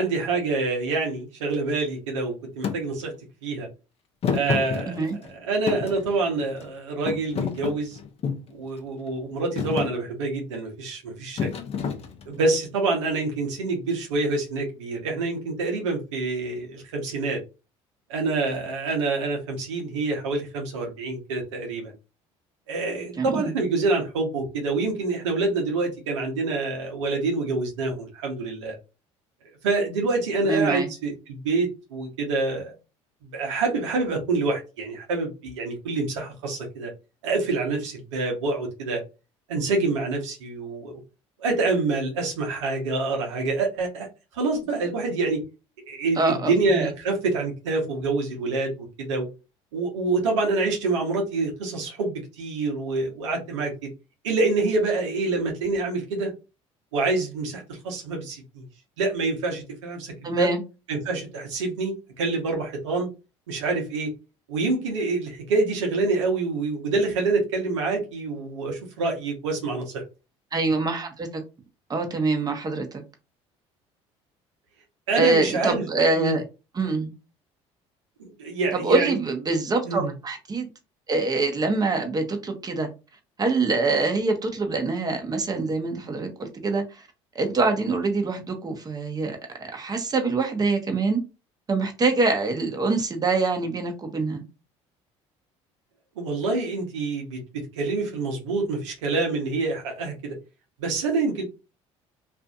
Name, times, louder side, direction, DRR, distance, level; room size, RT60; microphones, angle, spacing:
voice 1, 0.0-3.1 3.4-3.7 4.3-8.0 8.5-11.5 12.3-17.4 18.1-21.9 22.7-28.8 29.6-32.7 33.2-36.9 37.2-39.0 39.5-41.0 41.4-44.1 44.3-45.4 45.9-49.3 49.7-53.7 54.2-56.3 56.9-58.6 59.0-60.5 60.9-63.1 63.5-64.1 64.5-70.0 75.1-75.8 76.1-76.4 78.2-79.2 79.8-80.1 96.2-100.3 100.8-101.4, right 3 dB, 90° right, 1 dB, 0.8 m, -26 dB
Thump thud, 2.6-2.8 4.2-5.3 5.7-6.7 7.1-8.5 9.1-9.3 9.6-9.9 11.4-12.4, left 6 dB, 40° left, 0.7 m, -29 dB
voice 2, 23.2-23.5 30.4-30.9 46.2-46.8 60.2-60.6 70.5-71.4 71.9-73.0 75.2-76.4 76.7-77.1 78.7-80.7 81.1-82.9 83.4-87.0 87.3-91.2 91.7-94.4, right 3 dB, 25° right, 4 dB, 0.8 m, -25 dB
2.6 x 2.5 x 2.3 m, 0.29 s
hypercardioid pair, 70°, 15 cm